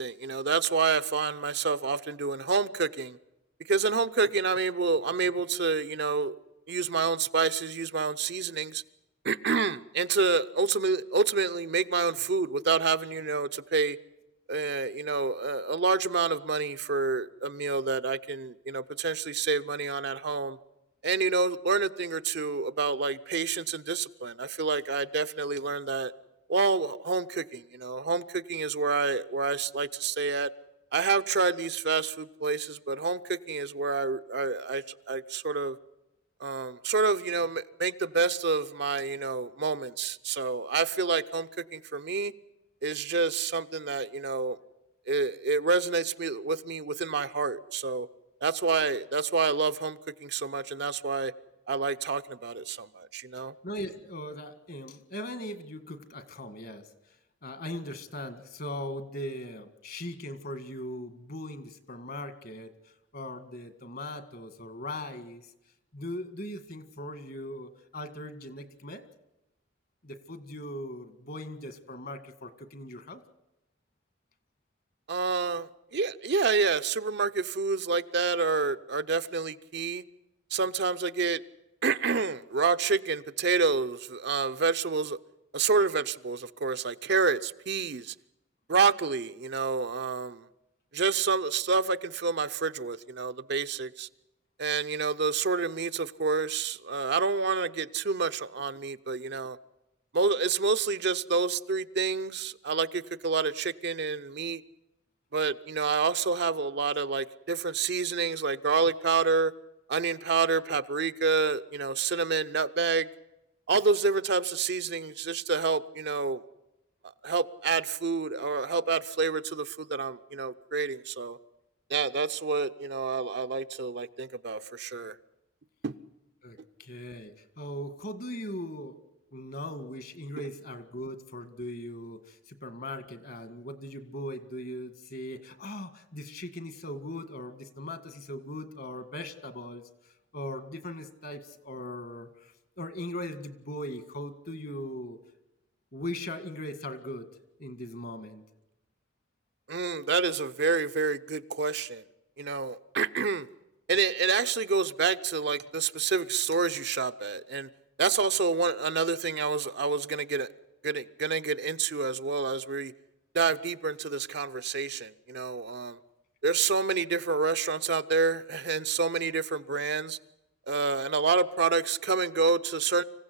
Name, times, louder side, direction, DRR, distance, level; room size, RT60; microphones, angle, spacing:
voice 1, 0.0-3.2 3.7-6.3 6.7-8.8 9.2-14.0 14.5-20.6 21.0-26.1 26.5-30.5 30.9-35.8 36.4-42.3 42.8-44.6 45.1-48.1 48.4-51.3 51.7-53.5 75.1-75.7 75.9-80.0 80.5-81.4 81.8-85.2 85.5-88.0 88.7-90.4 90.9-94.1 94.6-99.6 100.1-104.6 105.3-109.5 109.9-113.1 113.7-116.4 117.2-121.4 121.9-125.1 125.8-125.9 149.7-152.0 152.4-153.5 153.9-157.7 158.0-160.5 160.8-162.9 163.3-166.0 166.4-170.2 170.7-173.0, right 4 dB, 60° right, 10 dB, 0.7 m, -28 dB
voice 2, 53.6-56.9 57.4-62.7 63.1-65.5 65.9-69.0 70.0-73.2 126.4-129.0 129.3-139.8 140.3-145.2 145.9-147.3 147.6-148.4, left 1 dB, 55° left, 10 dB, 2.0 m, -39 dB
25.5 x 16.0 x 8.0 m, 0.92 s
head